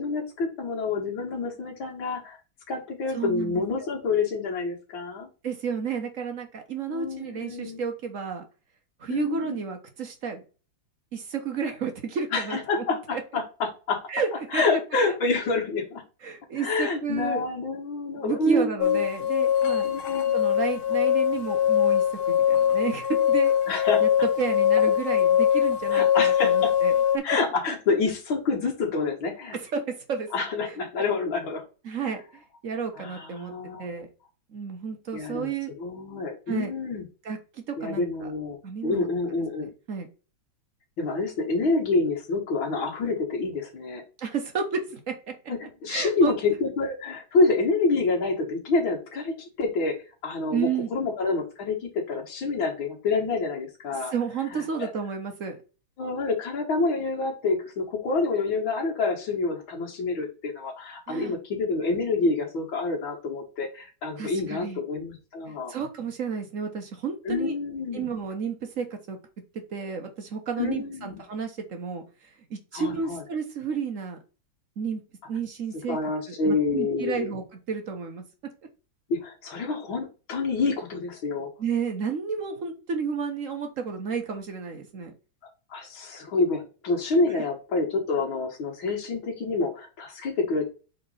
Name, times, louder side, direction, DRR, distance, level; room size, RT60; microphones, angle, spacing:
voice 1, 0.0-2.4 2.7-5.3 6.9-7.8 9.1-9.6 12.3-13.4 13.9-14.0 14.5-16.0 16.6-19.0 19.8-20.4 23.7-24.0 25.9-26.7 27.2-29.6 30.3-31.6 33.0-34.0 35.1-35.5 35.8-37.0 37.8-39.7 41.0-44.0 45.5-50.0 50.2-54.1 54.5-54.9 56.0-65.7 67.2-68.1 70.6-71.2 72.7-73.2 75.9-77.3 79.1-81.5 85.7-90.7, left 3 dB, 75° left, 1 dB, 2.4 m, -27 dB
voice 2, 3.1-3.9 5.4-8.5 9.0-10.4 11.1-12.8 13.1-13.2 14.1-14.8 15.1-15.2 16.2-17.4 18.1-19.9 20.3-23.5 24.0-24.1 24.4-27.2 29.5-30.3 30.6-30.8 31.8-33.5 33.8-34.1 34.5-35.7 36.5-36.7 37.2-38.1 38.6-39.1 39.6-40.1 44.2-45.1 45.9-46.4 50.5-50.9 54.0-55.6 61.1-61.4 64.2-64.8 65.5-67.5 67.9-69.2 69.7-72.0 72.5-74.2 74.8-75.0 75.3-76.0 76.3-78.2 81.6-85.1 87.3-87.4, right 6 dB, 50° right, 4 dB, 1.1 m, -32 dB
sound 1, 18.8-27.2, left 9 dB, 90° left, 1.6 m, -22 dB
4.2 x 4.1 x 5.5 m, 0.34 s
omnidirectional pair, 2.2 m